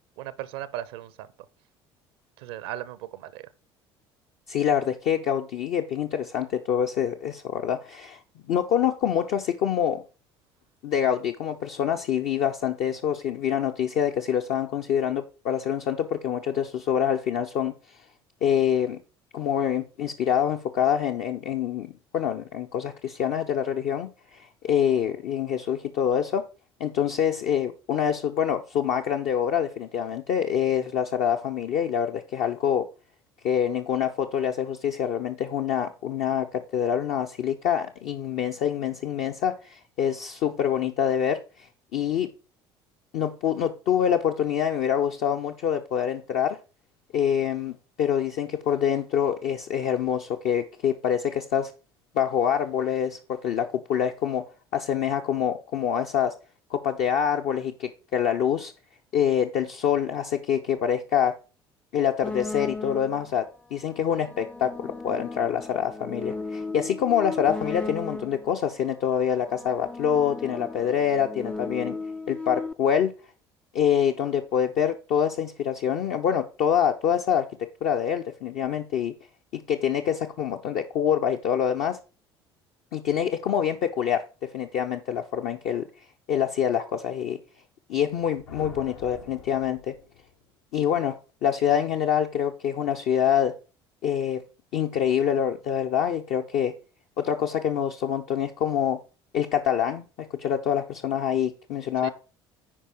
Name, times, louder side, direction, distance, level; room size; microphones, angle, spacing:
voice 1, 0.2-1.3 2.4-3.5 102.0-102.1, right 13 dB, 60° right, 0.5 m, -37 dB
voice 2, 4.5-8.2 8.5-10.0 10.8-17.7 18.4-19.0 19.3-26.4 26.8-32.9 33.4-42.3 43.1-46.6 47.1-51.7 52.1-54.4 54.7-56.3 56.7-58.7 59.1-61.3 61.9-63.5 63.7-72.0 72.3-73.1 73.7-77.5 77.8-79.1 79.5-82.0 82.9-84.2 84.5-85.8 86.3-87.4 87.9-89.9 90.7-91.1 91.4-93.5 94.0-94.4 94.7-96.7 97.2-99.0 99.3-100.1 100.4-102.1, left 9 dB, 50° left, 0.6 m, -26 dB
sound 1, 62.2-63.3 64.1-68.6 69.3-72.7, left 3 dB, 10° left, 0.4 m, -36 dB
sound 2, 88.1-90.5, left 7 dB, 70° left, 1.0 m, -46 dB
10.0 x 4.7 x 4.4 m
figure-of-eight pair, 60°, 14 cm